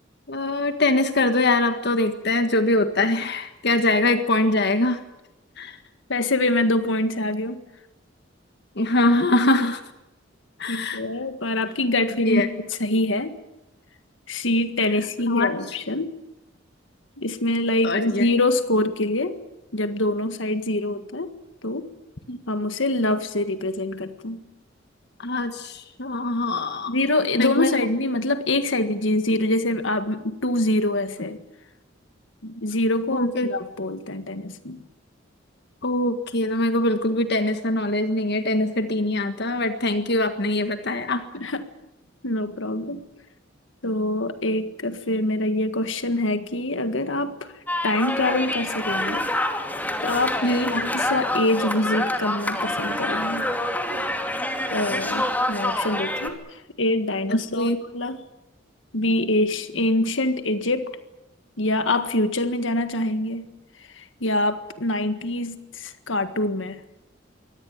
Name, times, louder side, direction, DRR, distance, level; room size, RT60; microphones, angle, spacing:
voice 1, 0.3-5.0 5.6-5.8 8.7-9.8 10.6-11.0 12.2-12.5 15.3-15.5 17.8-18.2 22.3-22.4 25.2-26.9 27.4-27.7 33.1-33.5 35.8-41.2 50.4-50.7 57.3-57.8, left 2 dB, 60° left, 8 dB, 1.6 m, -23 dB
voice 2, 6.1-7.6 10.7-13.3 14.3-16.1 17.2-19.4 19.7-21.3 21.6-21.9 22.5-24.4 26.9-31.4 32.4-34.8 41.3-41.6 42.2-43.0 43.8-47.5 47.8-49.3 50.0-50.4 50.7-53.5 54.7-58.2 58.9-61.0 61.6-63.5 63.9-66.8, left 2 dB, 75° left, 10 dB, 1.8 m, -25 dB
sound 1, 47.7-56.3, left 1 dB, 10° left, 2.5 m, -27 dB
24.0 x 17.5 x 8.9 m, 0.91 s
head